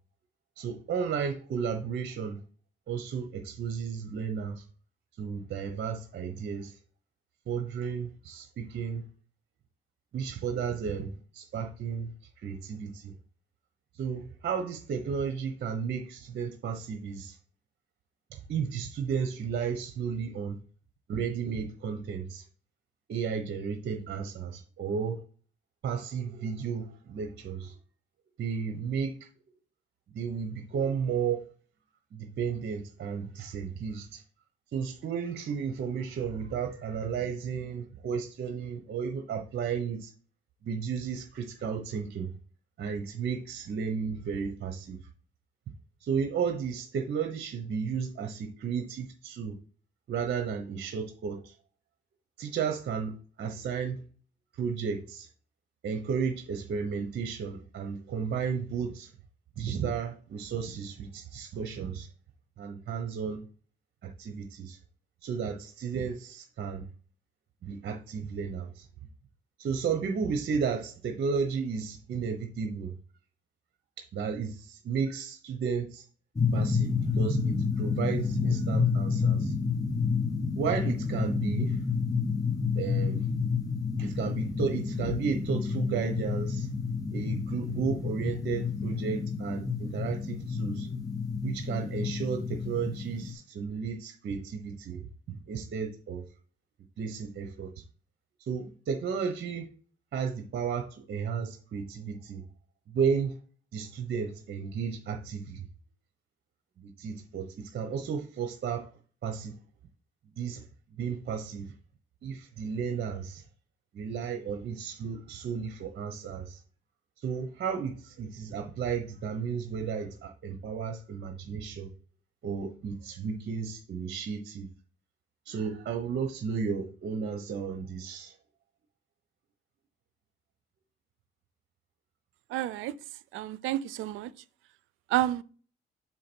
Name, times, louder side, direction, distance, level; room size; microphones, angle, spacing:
voice 1, 0.6-2.4 2.9-4.6 5.2-6.8 7.5-9.0 10.1-13.1 13.9-17.4 18.3-20.6 21.1-22.4 23.1-25.2 25.8-27.8 28.4-29.3 30.1-31.4 32.1-34.2 34.7-40.1 40.6-42.3 42.8-45.0 46.0-49.6 50.1-51.5 52.4-54.0 54.6-55.3 55.8-59.1 59.6-62.1 62.6-63.4 64.0-64.8 65.2-66.9 67.6-68.9 69.6-72.9 74.0-76.0 76.5-79.5 80.5-81.8 82.7-83.3 84.0-86.7 87.1-90.9 91.4-96.2 97.0-97.7 98.5-99.7 100.1-102.4 102.9-103.3 103.7-105.7 106.8-108.9 109.2-109.6 110.4-110.6 111.0-111.7 112.2-113.4 113.9-116.6 117.2-121.9 122.4-124.7 125.5-128.3, right 6 dB, 60° right, 1.0 m, -33 dB
sound 1, 76.3-93.3, left 5 dB, 15° left, 0.9 m, -30 dB
voice 2, 132.5-132.9 133.3-134.3 135.1-135.4, right 13 dB, 90° right, 0.5 m, -29 dB
5.6 x 4.7 x 4.5 m
cardioid pair, 90°, 20 cm